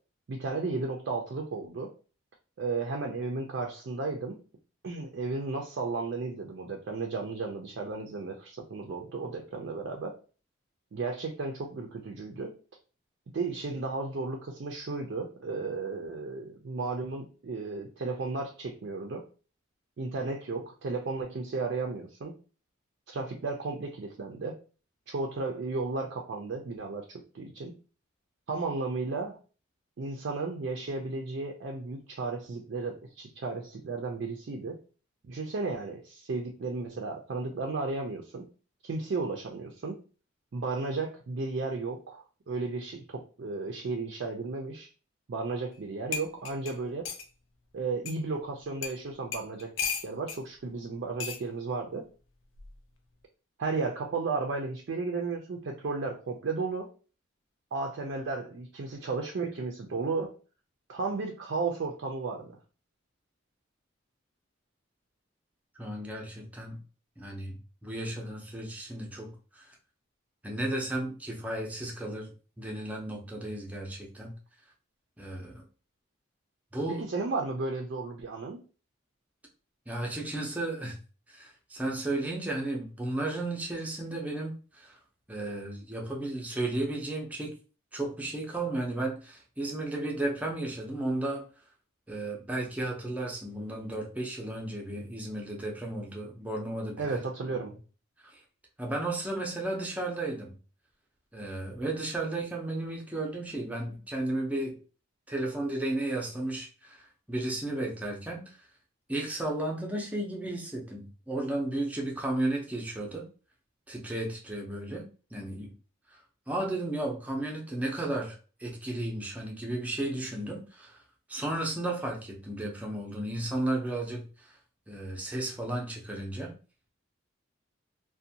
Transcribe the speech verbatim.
Bir tane de yedi nokta altılık oldu. Ee, hemen evimin karşısındaydım. Evin nasıl sallandığını izledim. O depremle canlı canlı dışarıdan izleme fırsatımız oldu o depremle beraber. Gerçekten çok ürkütücüydü. Bir de işin daha zorlu kısmı şuydu. Ee, malumun e, telefonlar çekmiyordu. İnternet yok. Telefonla kimseyi arayamıyorsun. Trafikler komple kilitlendi. Çoğu tra- yollar kapandı binalar çöktüğü için. Tam anlamıyla insanın yaşayabileceği en büyük çaresizlikleri, çaresizliklerden birisiydi. Düşünsene yani sevdiklerin mesela tanıdıklarını arayamıyorsun. Kimseye ulaşamıyorsun. Barınacak bir yer yok. Öyle bir şey, top, e, şehir inşa edilmemiş. Barınacak bir yer yok. Anca böyle e, iyi bir lokasyonda yaşıyorsan barınacak bir yer var. Çok şükür bizim barınacak yerimiz vardı. Her yer kapalı. Arabayla hiçbir yere gidemiyorsun. Petroller komple dolu. A T M'ler kimisi çalışmıyor, kimisi dolu. Tam bir kaos ortamı vardı. Şu an gerçekten yani bu yaşadığın süreç içinde çok yani ne desem kifayetsiz kalır denilen noktadayız gerçekten. Ee, Peki bu senin var mı böyle zorlu bir anın? ya açıkçası sen söyleyince hani bunların içerisinde benim e, yapabil söyleyebileceğim şey çok bir şey kalmıyor. Yani ben İzmir'de bir deprem yaşadım. Onda e, belki hatırlarsın bundan dört beş yıl önce bir İzmir'de deprem oldu. Bornova'da bir Evet, deprem. hatırlıyorum. Ha, ben o sıra mesela dışarıdaydım. Ee, ve dışarıdayken benim ilk gördüğüm şey ben kendimi bir telefon direğine yaslamış birisini beklerken ilk sallantıda şey gibi hissettim. Oradan büyükçe bir kamyonet geçiyordu. Titreye titreye böyle. Yani aa dedim ya bu kamyonet de ne kadar etkiliymiş hani gibi bir şey düşündüm. Sonrasında fark ettim deprem olduğunu. İnsanlar birazcık e, ses falan çıkarınca.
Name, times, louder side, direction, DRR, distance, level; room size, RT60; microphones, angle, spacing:
voice 1, 0.3-1.9 2.6-4.4 4.8-10.2 10.9-12.5 13.3-19.2 20.0-22.3 23.1-24.5 25.1-27.7 28.5-29.4 30.0-34.8 35.2-38.5 38.8-40.0 40.5-44.9 45.3-47.1 47.7-49.7 50.0-52.0 53.6-56.9 57.7-60.3 60.9-62.6 77.0-78.6 97.0-97.7, right 3 dB, 55° right, 1 dB, 0.4 m, -34 dB
sound 1, 45.7-45.8 46.1-47.3 48.1-48.2 48.8-49.0 49.3-50.4 51.2-51.4 52.5-52.8, left 7 dB, 70° left, 0.4 m, -35 dB
voice 2, 65.8-66.8 67.2-69.7 70.4-74.4 75.2-75.6 76.7-77.0 79.9-81.0 81.3-85.0 85.3-87.5 87.9-91.5 92.1-97.2 97.5-97.6 98.2-98.4 98.8-100.5 101.3-104.8 105.3-108.6 109.1-113.3 113.9-115.7 116.5-121.0 121.3-124.6 124.9-126.6, right 1 dB, 5° right, -1 dB, 0.5 m, -34 dB
2.5 x 2.1 x 2.7 m, 0.36 s
head